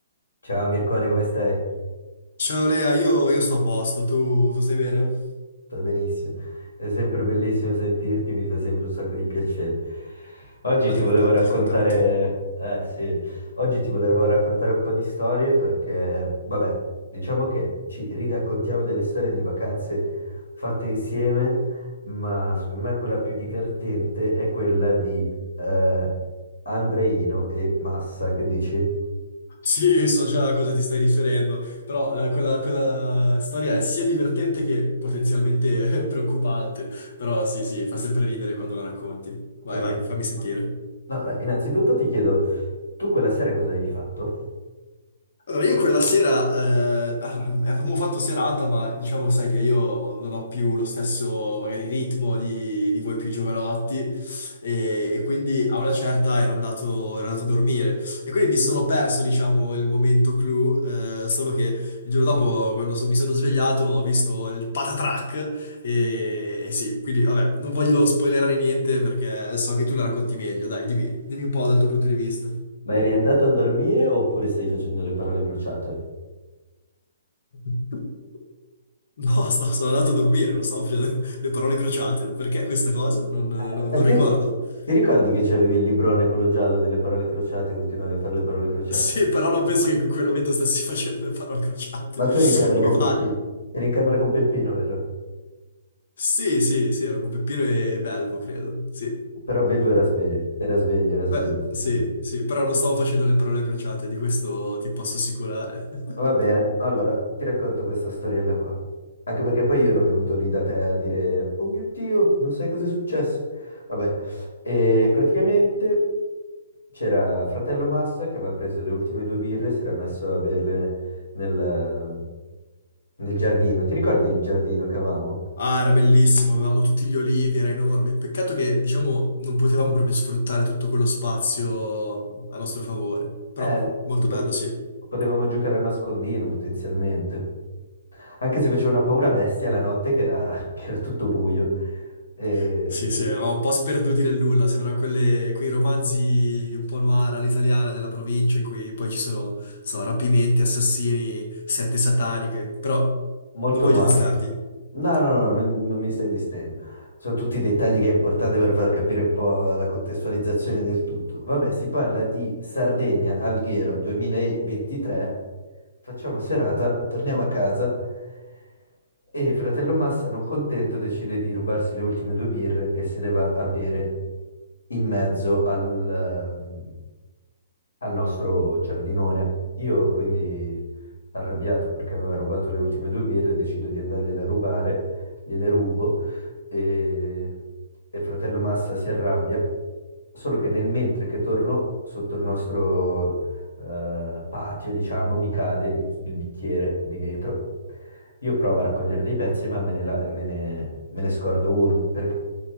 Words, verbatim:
Ciao Mircone, come stai? Ciao Lea, io, io sto a posto, tu, tu stai bene? Sto benissimo. È sempre bellissimo sentirti, mi fa sempre un sacco di piacere. Oggi ti volevo Altrettanto, ci mancherebbe. raccontare, eh sì, oggi ti volevo raccontare un po' di storie perché, vabbè, diciamo che ci riraccontiamo delle storie di vacanze fatte insieme, ma secondo me quella più divertente è quella di eh, Andreino e Massa, che dici? Sì, so già a cosa ti stai riferendo, però eh, quella, quella storia è sia divertente che potenzialmente preoccupante, però sì, sì, fa sempre ridere quando la racconti. Vai, vai, Esatto. fammi sentire. Vabbè, innanzitutto ti chiedo, tu quella sera cosa hai fatto? Allora, io quella sera eh, avevamo fatto serata, ma diciamo, sai che io non ho più lo stesso magari ritmo di, di voi più giovanotti e, e quindi a una certa ero andato, ero andato a dormire e quindi mi sono perso, diciamo, il momento clou, eh, solo che il giorno dopo, quando so- mi sono svegliato, ho visto il patatrack e, e sì, quindi vabbè, non voglio spoilerare niente perché so che tu la racconti meglio, dai, dimmi, dimmi un po' dal tuo punto di vista. Ma eri andato a dormire oppure stai facendo le parole bruciate? No, sto- sono andato a dormire, non sto facendo le parole crociate. Perché questa cosa? Non, non- non Perché ricordo. ti ricordi che c'avevi il librone quello giallo delle parole crociate e continuavi a fare le parole crociate? Sì, però non penso che in quel momento stessi facendo le parole crociate. Ma tu eri in camera con Peppino, Ma eri in camera con Peppino, vero? sì, sì, sì, ero con Peppino e Belmo, credo. Sì. Però Bello era sveglio, era sveglio, era sveglio. Beh, sì, sì, però non stavo facendo le parole crociate, di questo ti posso assicurare. Va bene, allora ti racconto questa storiella qua. Anche perché poi io ero venuto lì da te a dire, oh mio Dio, non sai cosa è successo. Vabbè, e praticamente c'era fratello Massa che aveva preso le ultime due birre e si era messo a berle nel, nel giardino. Ti ricordi il giardino che avevamo? Ah, era bellissimo, avevamo tutti gli olivi, era enorme. Peccato che, diciamo, non potevamo proprio sfruttare tutto quello spazio a nostro favore. Però, Eh, molto bello, pot- sì. potevamo giocare a nascondino potenzialmente. Anche se faceva una paura bestia la notte che era, che era tutto buio. Sì, E- sì, eravamo un po' sperduti nel nulla, sembrano quelle- quei romanzi un po' noir all'italiana della provincia in cui poi ci sono, so, rapimenti, assassini, sette sataniche, però non Molto voglio noir. distarti. No, no, no, non, non mi stai distendo. Sono tutti dettagli che è importante per far capire un po' la contestualizzazione del tutto. Vabbè, si parla di Sardegna Alghero duemilaventitré. Facciamo serata, torniamo a casa e fratello Massa, non contento, decide di rubarsi le ultime due birre e se ne va a bere in mezzo al, al nostro giardinone. Io quindi arrabbiato perché aveva rubato le ultime due birre, decido di andargliele a rubare, gliele rubo e, e fratello Massa si arrabbia, solo che nel mentre che torno sotto il nostro eh, patio, diciamo, mi cade il, il bicchiere di vetro. Io provo a raccogliere dei pezzi, ma me ne, la- me ne, me ne scordo uno, perché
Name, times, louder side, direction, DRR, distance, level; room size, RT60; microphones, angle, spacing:
voice 1, 0.4-1.6 5.7-6.5 6.8-16.7 17.1-20.1 20.6-25.2 25.6-26.1 26.6-28.9 39.7-40.0 41.1-42.6 43.0-44.4 72.8-76.0 83.7-84.3 84.9-89.0 92.1-93.3 93.7-95.0 99.5-102.0 106.2-108.7 109.3-116.1 116.9-120.9 121.3-122.2 123.2-125.4 133.6-133.8 134.3-134.4 135.1-137.4 138.1-142.0 142.4-143.3 153.5-154.2 154.9-165.3 166.0-167.9 169.3-174.1 174.9-176.9 178.0-179.5 179.8-180.7 181.3-185.0 185.5-186.4 186.7-187.5 188.1-189.7 190.3-193.4 193.8-197.6 198.1-202.3, equal, 75° left, -3 dB, 1.5 m, -24 dB
voice 2, 2.4-5.2 10.9-11.8 29.6-39.4 39.6-40.7 45.5-72.6 77.6-78.1 79.2-84.5 88.9-93.1 96.2-99.2 100.2-100.4 101.3-106.2 125.6-133.8 134.0-134.7 142.9-153.1 153.7-154.6, left 1 dB, 60° left, 1 dB, 0.9 m, -23 dB
3.3 x 2.7 x 4.5 m, 1.2 s
figure-of-eight pair, 125°, 0 cm